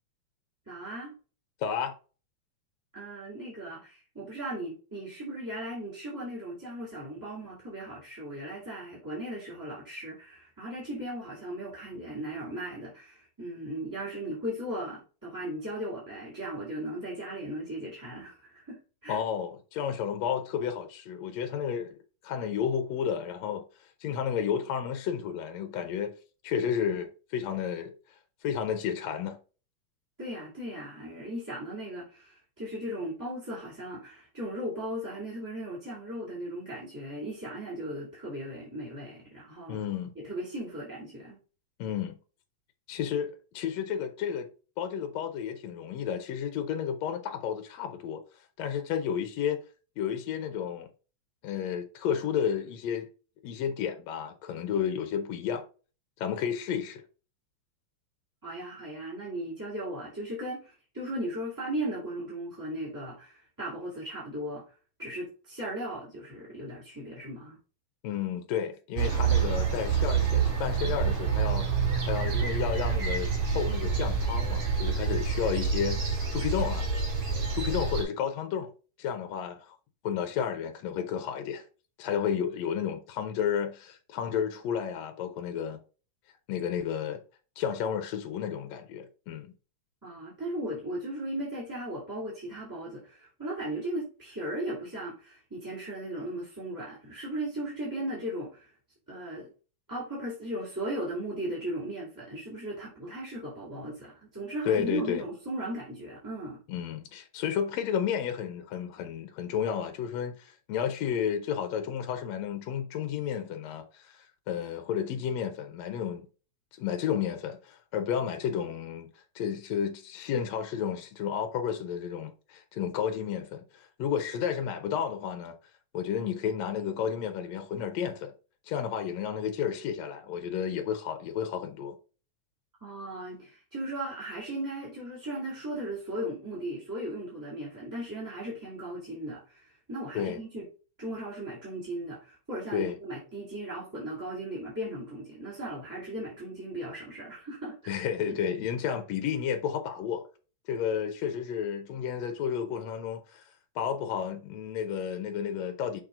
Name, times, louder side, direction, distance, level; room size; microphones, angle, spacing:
voice 1, 0.7-1.1 2.9-19.2 30.2-39.8 40.2-41.4 58.4-64.6 65.0-67.6 90.0-98.7 99.1-99.5 99.9-106.6 132.8-140.6 141.0-147.7 148.3-148.6, right 1 dB, 5° right, 1.8 m, -37 dB
voice 2, 1.6-1.9 19.1-22.0 22.2-26.1 26.4-27.9 28.4-29.4 39.7-40.1 41.8-42.2 42.9-44.5 44.8-48.2 48.6-49.6 50.0-50.9 51.4-53.1 53.4-55.7 56.2-57.0 68.0-76.9 77.5-78.7 79.0-79.8 80.0-81.7 82.0-85.8 86.5-87.2 87.6-89.5 104.7-105.2 106.7-116.3 116.8-125.6 125.9-128.3 128.7-132.0 140.2-140.4 142.7-142.9 147.9-150.3 150.7-153.4 153.8-156.0, left 8 dB, 70° left, 1.8 m, -32 dB
atmo - village day, 69.0-78.0, right 6 dB, 50° right, 4.1 m, -27 dB
6.4 x 4.3 x 3.7 m
omnidirectional pair, 3.5 m